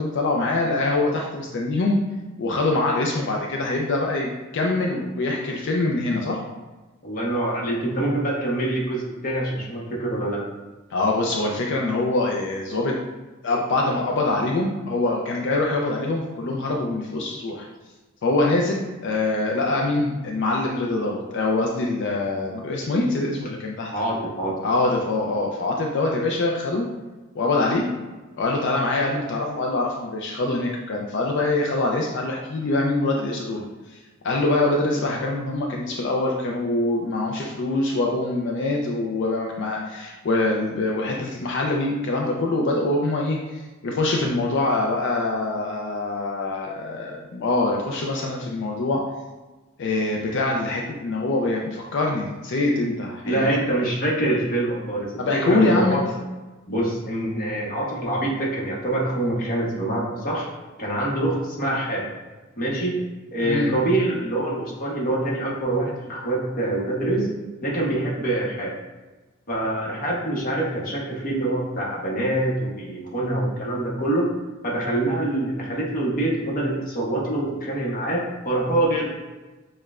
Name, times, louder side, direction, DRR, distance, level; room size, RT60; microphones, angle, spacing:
voice 1, 0.0-2.0 2.4-6.4 10.9-12.9 13.4-17.7 18.2-23.9 24.6-26.9 27.4-27.9 28.4-33.6 34.2-49.0 49.8-53.5 55.2-56.0 63.4-63.7, left 2 dB, 60° left, 0 dB, 0.4 m, -24 dB
voice 2, 7.0-10.4 23.9-24.6 53.2-56.0 56.7-60.5 60.8-62.0 62.6-63.0 63.3-67.3 67.6-68.7 69.5-74.3 74.6-79.1, right 1 dB, 45° left, -4 dB, 1.0 m, -25 dB
6.4 x 2.2 x 2.4 m, 1.2 s
head